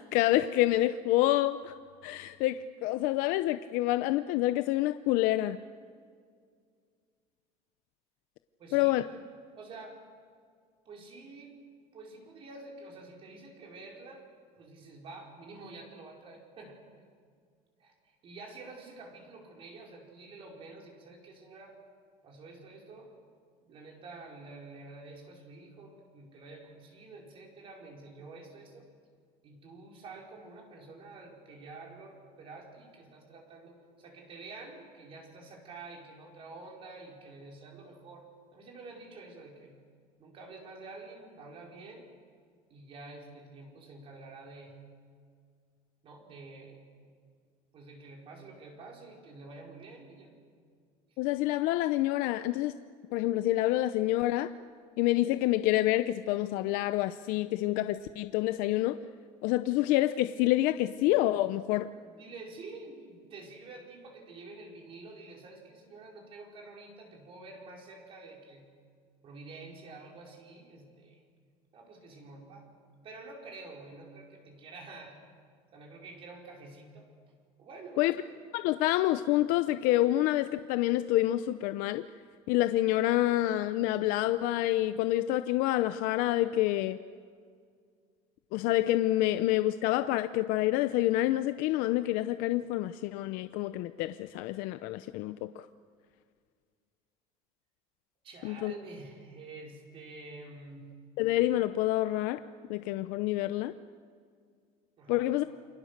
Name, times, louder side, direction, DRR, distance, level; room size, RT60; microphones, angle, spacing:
voice 1, 0.1-1.7 2.0-5.6 8.7-9.0 51.2-52.7 53.1-54.5 55.0-59.0 59.4-61.9 78.0-78.1 78.5-82.0 82.5-87.0 88.5-95.7 98.4-98.7 101.2-102.4 102.7-103.7 105.1-105.4, left 15 dB, 75° left, 11 dB, 0.7 m, -27 dB
voice 2, 8.6-8.9 9.6-10.0 10.8-11.6 11.9-14.3 14.6-16.8 17.8-21.8 22.2-23.1 23.7-28.9 29.4-39.8 40.2-42.1 42.7-44.8 46.0-46.8 47.7-50.3 51.1-51.2 62.0-68.7 69.2-71.2 71.7-72.7 73.0-75.2 75.7-77.1 77.6-78.3 98.2-100.9 105.0-105.3, right 3 dB, 40° right, 0 dB, 4.7 m, -48 dB
29.0 x 25.0 x 6.7 m, 2.1 s
cardioid pair, 165°, 14 cm